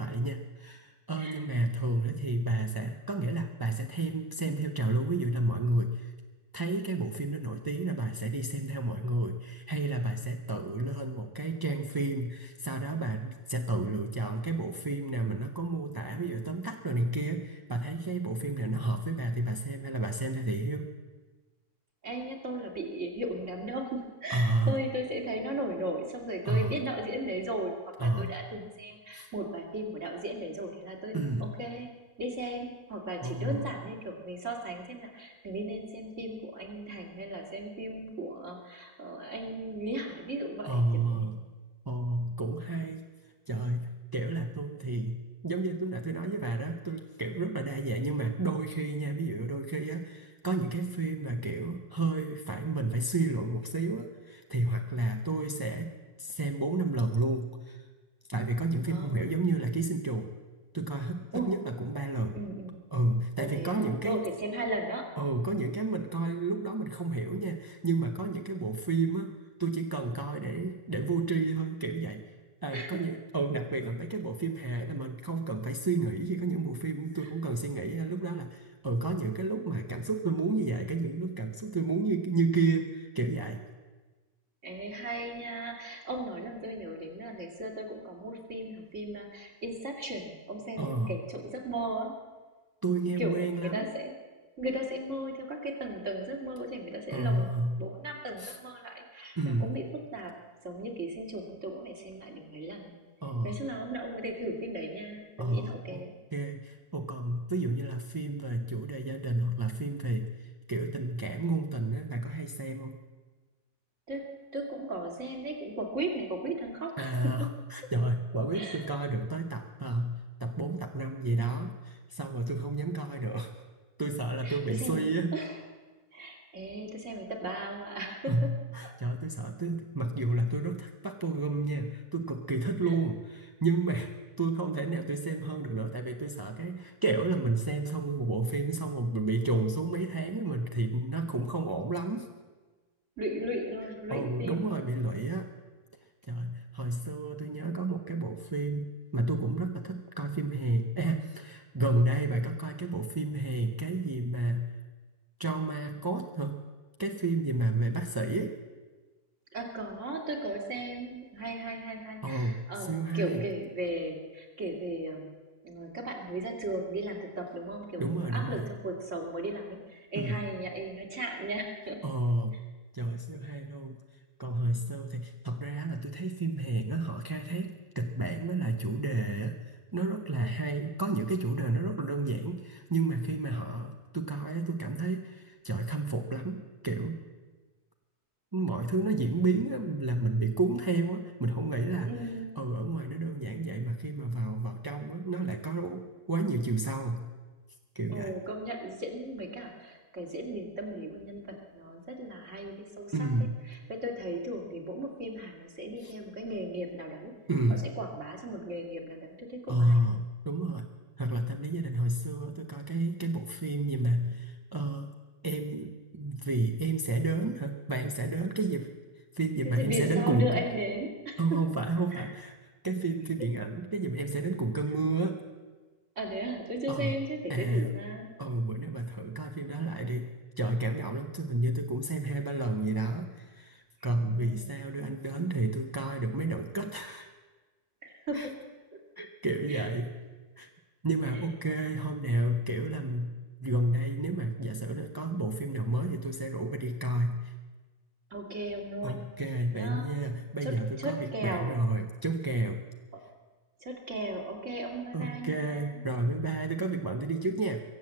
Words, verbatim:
phải nha. Ờ, nhưng mà thường á thì bà sẽ có nghĩa là bà sẽ thêm xem theo trào lưu, ví dụ là mọi người thấy cái bộ phim nó nổi tiếng là bà sẽ đi xem theo mọi người, hay là bà sẽ tự lên một cái trang phim, sau đó bà sẽ tự lựa chọn cái bộ phim nào mà nó có mô tả ví dụ tóm tắt rồi này kia, bà thấy cái bộ phim này nó hợp với bà thì bà xem, hay là bà xem theo thị hiếu? Em như tôi là bị hiệu ứng đám đông. Ờ, Tôi tôi sẽ thấy nó nổi nổi, xong rồi ờ, tôi biết đạo diễn đấy rồi, hoặc là tôi ờ, đã từng xem một vài phim của đạo diễn đấy rồi, thế là tôi ừ, ok đi xem. Hoặc là ồ, chỉ đơn giản như kiểu mình so sánh xem là mình đi nên xem phim của anh Thành hay là xem phim của ờ, anh Lý Hải, ví dụ ờ, vậy kiểu thế. ờ, cũng hay. Trời ơi, kiểu là tôi thì giống như lúc nãy tôi nói với bà đó, tôi kiểu rất là đa dạng, nhưng mà đôi khi nha, ví dụ đôi khi á có những cái phim mà kiểu hơi phải mình phải suy luận một xíu á, thì hoặc là tôi sẽ xem bốn năm lần luôn. Tại vì có những phim không hiểu giống như là Ký sinh trùng, tôi coi ít, ít nhất là cũng ba lần. Ừ, ừ. Ừ, tại Tôi vì thấy có những tôi cái phải xem hai lần đó. ừ, có những cái mình coi lúc đó mình không hiểu nha, nhưng mà có những cái bộ phim á tôi chỉ cần coi để để vô tri thôi, kiểu vậy. À, có những ừ, đặc biệt là mấy cái bộ phim hài là mình không cần phải suy nghĩ, khi có những bộ phim tôi không cần suy nghĩ, lúc đó là ừ, có những cái lúc mà cảm xúc tôi muốn như vậy, có những lúc cảm xúc tôi muốn như như kia, kiểu vậy. Ê, hay nha. Ông nói làm tôi nhớ đến là ngày xưa tôi cũng có một phim là phim uh, Inception. Ông xem Ờ, phim kẻ trộm giấc mơ á. tôi nghe Kiểu quen người ta lắm. sẽ người ta sẽ mơ theo các cái tầng tầng giấc mơ, có thể người ta sẽ Ờ, lồng bốn năm tầng giấc mơ lại. ừ, Nó cũng bị phức tạp, giống như ký sinh trùng, tôi cũng phải xem lại được mấy lần. ờ. Nói chung là hôm nào ông có thể thử phim đấy nha. Ờ, Tôi nghĩ là ok đấy. ok. Ồ, còn ví dụ như là phim về chủ đề gia đình hoặc là phim về kiểu tình cảm ngôn tình á, bạn có hay xem không? Tôi tôi cũng có xem đấy, cũng quả quýt này, quả quýt thằng khóc. À, rồi, quả quyết tôi coi được tới tập ờ, tập bốn tập năm gì đó, xong rồi tôi không dám coi nữa. Tôi sợ là tôi Tôi bị xem suy á. Ê, tôi xem đến tập ba không ạ? Ờ, trời ơi, tôi sợ tôi, mặc dù là tôi rất thích Park Bo Gum nha, tôi cực kỳ thích luôn, nhưng mà tôi không thể nào tôi xem hơn được nữa, tại vì tôi sợ cái kiểu là mình xem xong một bộ phim xong rồi mình bị trùng xuống mấy tháng mình thì nó cũng không ổn lắm. Lụy lụy luôn, Ừ, lụy đúng rồi, phim. bị lụy á. Trời, hồi xưa tôi nhớ có một cái bộ phim mà tôi cũng rất là thích coi phim Hàn. À, gần đây bạn có coi cái bộ phim Hàn cái gì mà Trauma Code hả? Cái phim gì mà về bác sĩ ấy. À, có, tôi có xem, hay hay hay hay. Ồ, siêu Ờ, kiểu hay. kể về kể về ờ, các bạn mới ra trường đi làm thực tập đúng không? Kiểu Đúng rồi, đúng áp lực rồi. trong cuộc sống mới đi làm ấy. Ừ. Ê hay nha, ê nó chạm nha. Ờ, trời siêu hay luôn. Còn hồi xưa thì thật ra là tôi thấy phim Hàn á họ khai thác kịch bản với lại chủ đề á, nó rất là hay. Có những cái chủ đề nó rất là đơn giản, nhưng mà khi mà họ tôi coi á tôi cảm thấy trời khâm phục lắm. Kiểu mọi thứ nó diễn biến á, là mình bị cuốn theo á, mình không nghĩ là Ừ. ừ, ở ngoài nó đơn giản vậy mà khi mà vào vào trong á, nó lại có quá nhiều chiều sâu, kiểu vậy. Ồ, công nhận diễn với cả cái diễn biến tâm lý của nhân vật nó rất là hay với sâu Ừ, sắc ấy. Vậy tôi thấy thường thì mỗi một phim Hàn nó sẽ đi theo một cái nghề nghiệp nào đấy. ừ. Họ sẽ quảng bá cho một nghề nghiệp nào đấy. Tôi thấy Ờ, cũng hay. đúng rồi. Hoặc là tâm lý gia đình, hồi xưa tôi coi cái cái bộ phim gì mà ờ, em vì em sẽ đến hả? Và em sẽ đến cái gì, phim gì Cái mà gì em sẽ vì đến sao đưa cùng, anh đến? không không phải không phải cái phim phim điện ảnh cái gì mà em sẽ đến cùng cơn mưa á. À thế à, tôi chưa Ờ, xem chứ phải à, thử ra. ờ, bữa nào bà thử coi phim đó lại đi. Trời cảm động lắm, tôi hình như tôi cũng xem hai ba lần gì đó. Còn vì sao đưa anh đến thì tôi coi được mấy đoạn kết, kiểu vậy. Nhưng mà ok, hôm nào kiểu là gần đây nếu mà giả sử là có bộ phim nào mới thì tôi sẽ rủ bà đi coi. Ok ông luôn. Ok vậy Đó, nha, bây chốt giờ tôi có chốt việc bận kèo. rồi, chốt kèo. Chốt kèo. Ok ông bye Ok, bye nha. rồi bye bye, tôi có việc bận tôi đi trước nha.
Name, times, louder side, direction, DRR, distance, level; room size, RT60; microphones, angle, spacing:
voice 1, 0.0-6.1 6.5-20.9 24.3-24.8 26.4-26.8 28.0-28.3 29.1-29.3 31.1-31.6 33.2-33.7 40.6-41.4 41.9-43.1 43.5-55.9 56.2-57.8 58.3-60.3 60.7-62.3 62.9-64.2 65.2-69.3 69.6-72.2 72.6-83.6 90.8-91.2 92.8-93.9 97.1-97.9 98.4-98.6 99.4-99.8 103.2-103.6 105.4-106.0 106.3-110.3 110.7-113.0 117.0-123.5 124.0-125.4 128.3-134.1 134.4-142.3 144.1-145.5 146.3-154.7 155.4-156.6 157.0-158.5 162.2-163.5 168.0-168.7 170.1-170.4 172.0-172.6 172.9-174.0 174.4-187.2 188.5-192.2 192.6-197.3 197.9-198.3 203.1-203.6 206.0-206.1 207.5-207.9 209.7-210.9 211.2-215.1 215.4-218.9 219.3-220.5 221.4-222.5 222.8-225.4 226.9-227.2 227.5-227.9 228.4-230.3 230.6-237.3 238.3-238.5 239.2-240.1 240.6-240.7 241.0-247.5 249.0-252.8 255.1-257.8, right 2 dB, 30° right, 4 dB, 0.4 m, -31 dB
voice 2, 22.0-31.1 31.4-31.9 32.2-40.8 41.1-41.3 58.8-59.2 61.3-61.5 62.3-62.7 63.4-65.1 72.7-73.1 77.2-77.3 84.6-92.1 93.2-94.1 94.6-97.5 97.8-99.8 100.1-100.3 100.6-102.9 103.4-106.1 114.1-114.2 114.5-117.2 118.5-118.8 124.4-125.6 126.1-128.3 132.8-133.0 143.2-145.0 159.5-165.3 165.6-172.0 192.0-192.5 198.1-203.1 203.7-207.3 207.7-210.0 219.6-221.4 222.1-222.3 226.2-228.3 234.1-234.8 238.0-238.5 238.9-239.0 239.7-239.9 248.3-249.2 249.7-250.1 250.6-250.7 251.0-251.8 253.8-256.0, right 1 dB, 50° right, 1 dB, 2.8 m, -36 dB
23.0 x 7.8 x 7.6 m, 1.3 s
omnidirectional pair, 1.6 m